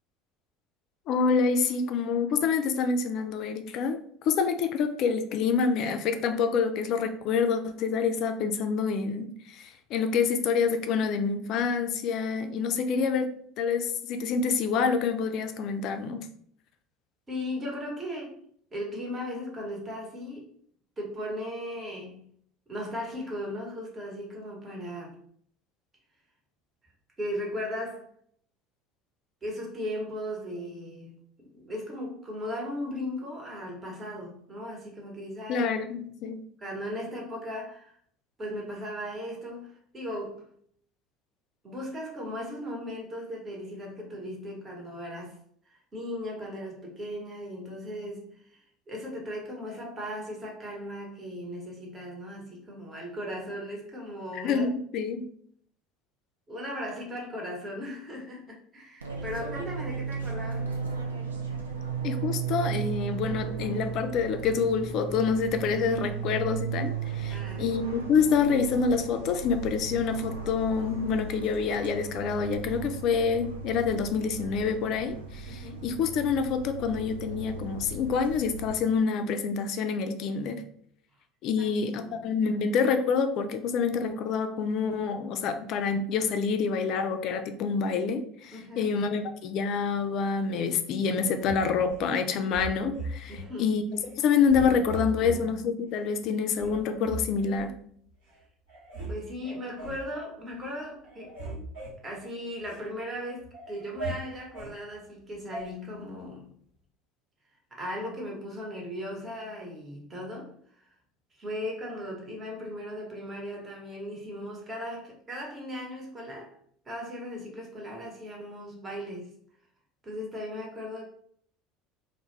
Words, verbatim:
Hola, y sí, como justamente está mencionando Erika, justamente creo que el clima me afecta un poco lo que es los recuerdos. Entonces, Ari estaba pensando en, en lo que es historias de que, bueno, de mi infancia, y no sé, quería ver tal vez si te sientes igual o qué me podrías comentar, ¿no? Sí, yo creo que el clima a veces cuando está así te pone nostálgico, ¿no? Justo así como para que recuerdas esos tiempos de... Es como, como dar un brinco al pasado, ¿no? Así como que dices, ay, Claro, sí. cuando en esta época pues me pasaba esto. Digo, buscas como esos momentos de felicidad que tuviste cuando eras niña, cuando eras pequeña y entonces... Eso te trae como esa paz y esa calma que necesitas, ¿no? Así como al corazón, es como una, Sí. un abracito al corazón. Pero cuéntame de qué te acordabas. Y justo, eh, bueno, en la parte de lo que es Google Fotos, no sé si te parece recuerdos y tal. Ah, sí. Y justo estaba revisando las fotos y me apareció una foto, bueno, que yo había ya descargado ya, creo que fue, era del dos mil diecinueve por ahí. Ujú. Y justo era una foto cuando yo tenía como cinco años y estaba haciendo una presentación en el kinder. Y o sea, me inventé el recuerdo porque justamente recordaba cómo, o sea, para yo salir y bailar, o que era tipo un baile, y mi Ujú, mamá me maquillaba, me vestía, me hacía toda la ropa hecha a mano. ujú. Y no sé, justamente andaba recordando eso, no sé si tal vez tienes algún recuerdo similar. Pues sí, me acuerdo, me acuerdo que así la primera vez que yo me haya acordado así que salí como a algo que me puso nerviosa y todo. Fue cuando iba en primero de primaria también hicimos cada, cada fin de año escolar, cada cierre de ciclo escolar hacíamos bailes. Entonces también me acuerdo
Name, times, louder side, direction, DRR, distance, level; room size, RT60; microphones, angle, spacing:
voice 1, 1.1-4.0 4.2-16.3 35.5-36.4 54.3-55.3 62.0-80.6 81.4-93.8 94.2-97.7, left 5 dB, 55° left, 7 dB, 0.3 m, -27 dB
voice 2, 17.3-18.4 18.7-20.5 21.0-22.3 22.7-25.2 27.2-28.1 29.4-35.7 36.6-38.0 38.4-40.5 41.6-45.4 45.7-54.6 56.5-60.7 67.3-68.1 75.5-75.8 81.8-82.2 88.5-88.9 93.3-93.8 94.7-94.9 95.2-95.6 99.1-101.3 102.0-106.5 107.7-110.5 111.4-116.5 116.8-119.3 120.0-121.0, left 1 dB, 25° right, -1 dB, 0.9 m, -37 dB
Fixed-wing aircraft airplane, 59.0-78.7, right 5 dB, 85° right, 0.3 m, -35 dB
sound 1, 91.4-92.1 92.5-93.5 93.9-94.1 94.5-95.4 95.9-96.0 96.5-97.7 98.3-98.4 98.7-99.1 99.4-100.1 100.5-100.8 101.0-102.8 103.2-104.7 105.5-105.6, right 2 dB, 70° right, 1.1 m, -38 dB
2.2 x 2.0 x 3.1 m, 0.62 s
hypercardioid pair, 70°, 0 cm